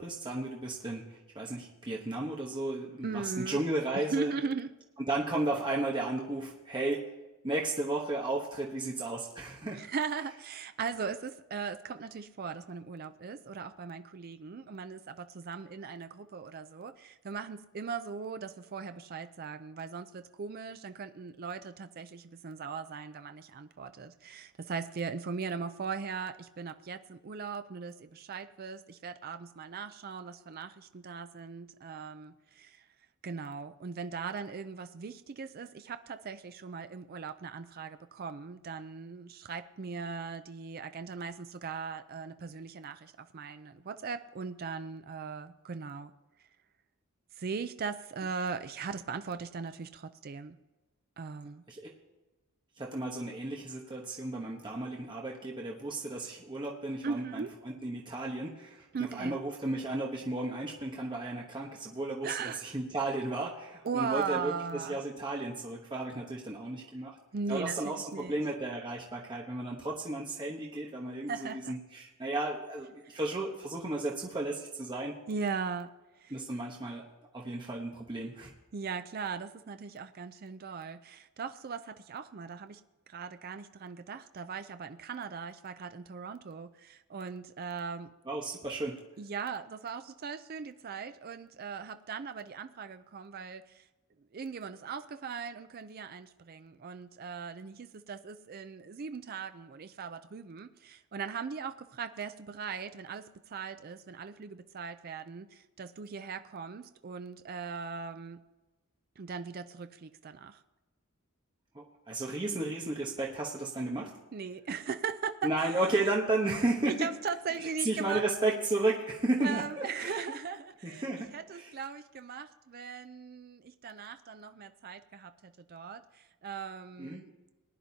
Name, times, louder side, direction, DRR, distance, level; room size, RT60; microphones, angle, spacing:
voice 1, 0.0-4.3 5.1-7.0 7.4-9.9 51.7-51.9 52.8-58.8 59.2-62.4 62.6-67.1 67.5-75.1 76.3-77.0 77.3-78.5 88.3-89.0 111.7-114.1 115.4-117.1 117.6-120.2 120.8-121.7 127.0-127.2, right 2 dB, 20° right, -2 dB, 1.1 m, -33 dB
voice 2, 3.0-3.6 3.9-4.7 9.7-32.8 33.2-46.1 47.4-50.6 51.2-51.6 57.0-57.5 58.9-59.4 62.2-62.7 63.8-65.0 67.3-68.4 71.3-71.7 73.0-73.1 75.3-75.9 76.2-76.4 78.7-82.8 83.1-88.1 89.2-93.8 94.3-108.4 109.2-110.6 114.3-115.8 116.8-118.2 119.4-127.3, right 5 dB, 45° right, 10 dB, 0.4 m, -39 dB
19.0 x 10.0 x 2.8 m, 1.1 s
head